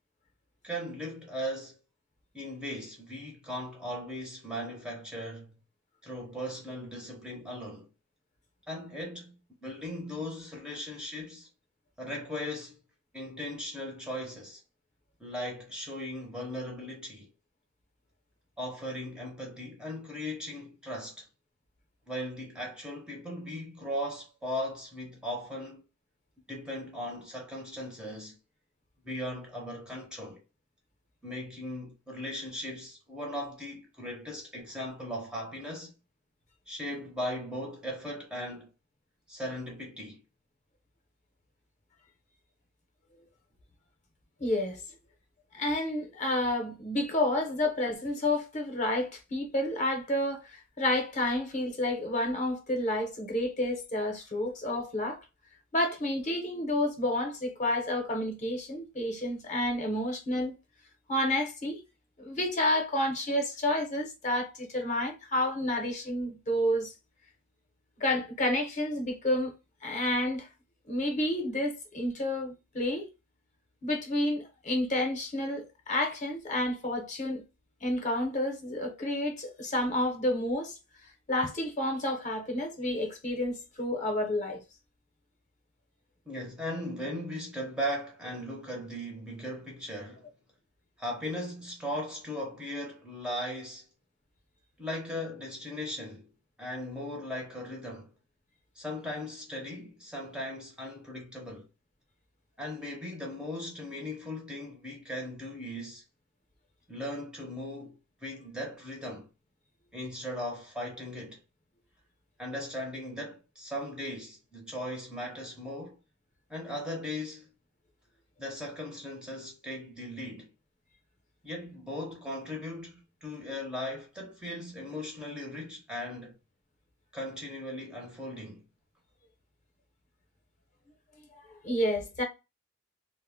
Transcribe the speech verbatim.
can lift us in ways we can't always manufacture through personal discipline alone. And yet, building those relationships requires intentional choices like showing vulnerability, offering empathy, and creating trust. While the actual people we cross paths with often depend on circumstances beyond our control, making relationships one of the greatest example of happiness shaped by both effort and serendipity. Yes. And uh, because the presence of the right people at the right time feels like one of the life's greatest uh, strokes of luck. But maintaining those bonds requires our communication, patience, and emotional honesty, which are conscious choices that determine how nourishing those con- connections become. And maybe this interplay between intentional actions and fortune encounters uh, creates some of the most lasting forms of happiness we experience through our lives. Yes, and when we step back and look at the bigger picture, happiness starts to appear lies like a destination and more like a rhythm, sometimes steady, sometimes unpredictable. And maybe the most meaningful thing we can do is learn to move with that rhythm instead of fighting it, understanding that some days the choice matters more and other days the circumstances take the lead. Yet both contribute to a life that feels emotionally rich and continually unfolding. Yes,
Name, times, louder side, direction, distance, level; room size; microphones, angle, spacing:
voice 1, 0.6-1.8 2.3-5.6 6.0-7.9 8.7-9.3 9.6-11.5 12.0-12.8 13.1-14.6 15.2-17.3 18.6-21.3 22.1-25.8 26.5-28.4 29.0-30.4 31.2-35.9 36.7-38.7 39.3-40.2 86.3-90.3 91.0-93.9 94.8-96.3 96.6-98.1 98.7-101.7 102.6-106.0 106.9-109.3 109.9-111.4 112.4-116.0 116.5-117.5 118.4-120.5 121.4-126.4 127.1-128.7, left 1 dB, 5° right, 0.5 m, -38 dB
voice 2, 44.4-44.8 45.5-55.2 55.7-60.5 61.1-61.8 62.2-66.9 68.0-69.5 69.8-70.5 70.9-73.1 73.8-77.4 77.8-80.8 81.3-84.6 131.6-132.2, left 1 dB, 35° left, 0.7 m, -30 dB
2.1 x 2.0 x 3.4 m
head